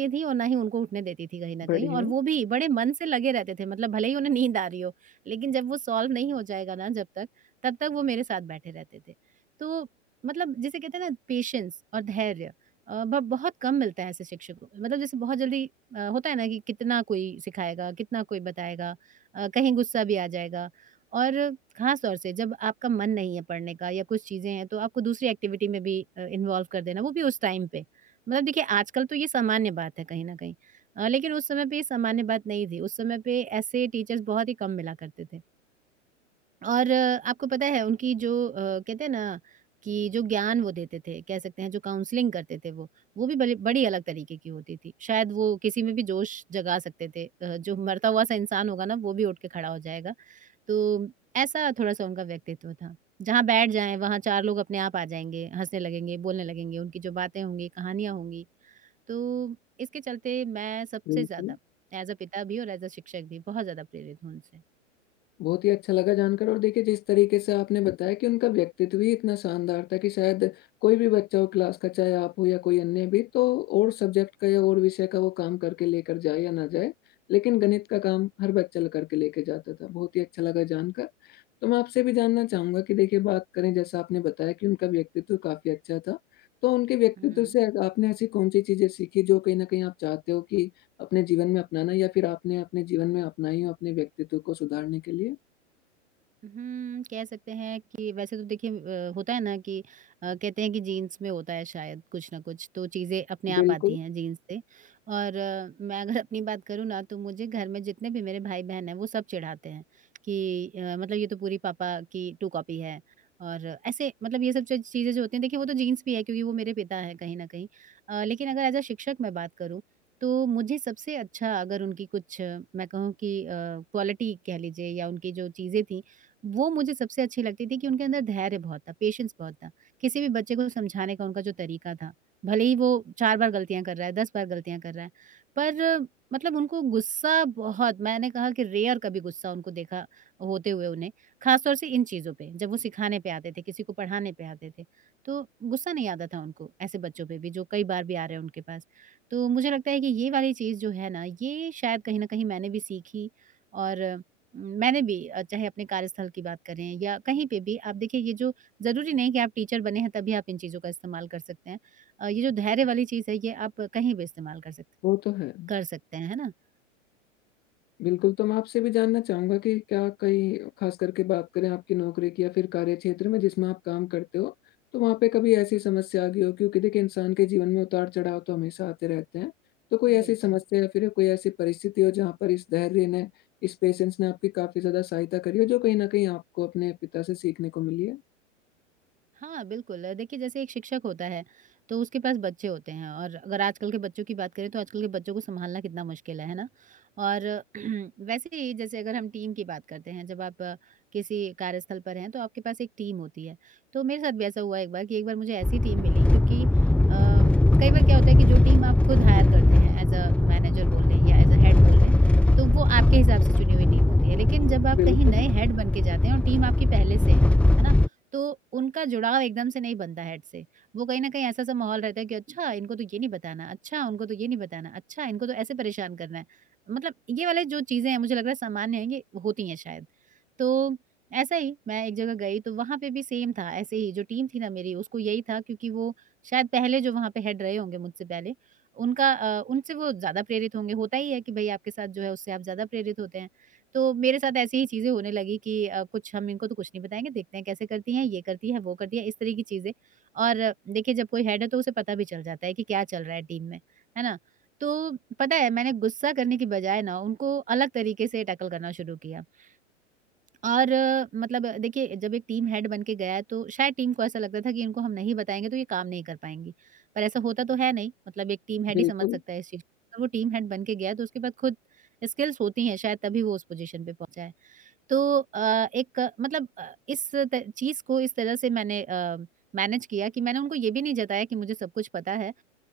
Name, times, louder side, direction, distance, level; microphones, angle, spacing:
voice 1, 0.0-4.9 5.3-7.3 7.6-9.0 9.6-9.9 10.2-12.5 12.9-19.0 19.3-20.7 21.1-27.8 28.3-30.5 31.0-35.4 36.6-39.4 39.8-42.9 43.2-50.4 50.7-58.4 59.1-61.5 61.9-64.6 96.4-109.8 110.3-113.0 113.4-119.8 120.2-126.0 126.4-129.7 130.0-132.1 132.4-140.1 140.4-141.1 141.4-144.7 145.3-153.3 153.7-154.2 154.5-158.5 158.8-161.8 162.2-164.8 165.7-166.5 180.2-180.3 189.4-191.4 191.9-200.8 201.1-203.6 203.9-206.7 207.1-212.1 212.6-217.5 217.8-218.0 218.3-220.7 220.9-226.4 226.9-230.1 230.6-231.0 231.3-236.1 236.5-238.5 239.0-243.5 243.9-249.9 250.3-253.8 254.2-254.4 254.8-259.4 260.6-266.7 267.2-269.8 270.1-271.8 272.2-279.5 279.7-282.5, right 8 dB, 20° right, 5.7 m, -29 dB
voice 2, 1.6-2.1 61.1-61.6 65.4-76.9 77.3-90.7 91.0-95.4 103.6-104.0 165.0-165.7 168.0-174.5 174.9-179.5 179.9-183.3 183.6-188.2 215.0-215.4 268.9-269.4, left 18 dB, 25° left, 0.9 m, -25 dB
sound 1, 205.6-218.1, left 1 dB, 5° left, 1.7 m, -18 dB
figure-of-eight pair, 100°, 37 cm